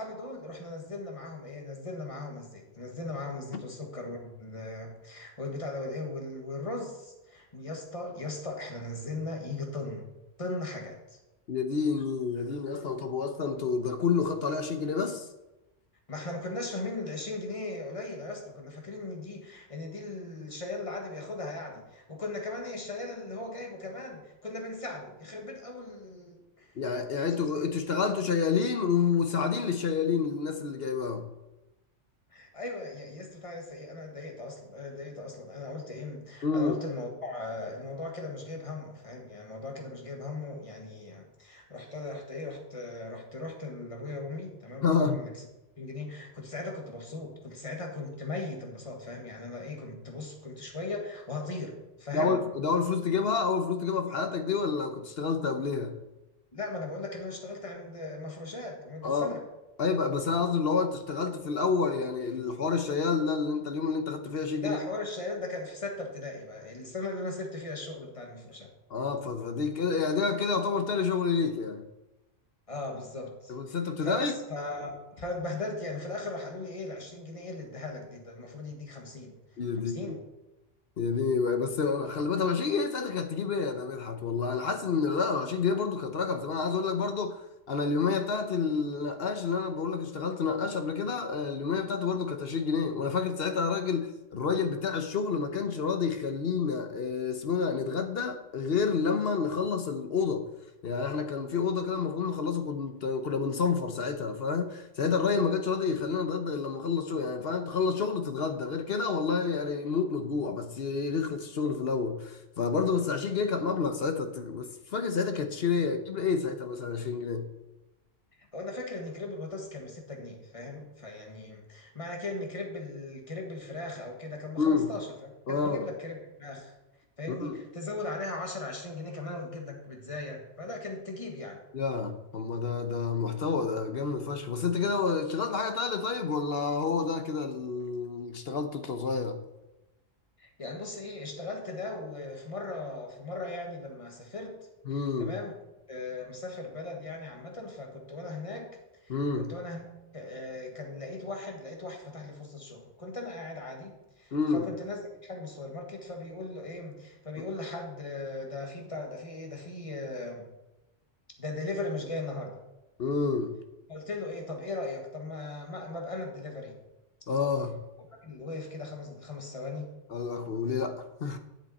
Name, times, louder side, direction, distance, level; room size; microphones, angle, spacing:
voice 1, 0.0-11.2 16.1-26.7 32.3-45.3 45.8-52.4 56.5-59.4 64.6-68.7 72.7-73.8 74.0-79.4 79.8-80.2 115.8-115.9 118.5-126.7 127.2-131.6 140.4-144.6 145.2-145.5 145.9-148.7 149.0-149.8 150.1-160.5 161.4-162.6 163.9-166.8 168.2-169.9, left 2 dB, 25° left, 1.6 m, -38 dB
voice 2, 11.5-15.3 26.8-31.3 36.4-36.8 44.8-45.2 52.1-56.0 59.0-59.3 59.8-64.8 68.9-71.8 73.5-74.3 79.6-80.1 81.0-87.4 87.7-100.5 100.8-117.5 124.6-124.9 125.5-125.9 127.3-127.6 131.7-139.4 144.9-145.3 149.1-149.5 154.3-154.7 163.0-163.6 167.3-167.8 170.1-171.4, left 5 dB, 55° left, 1.0 m, -29 dB
10.5 x 7.4 x 4.2 m
omnidirectional pair, 1.3 m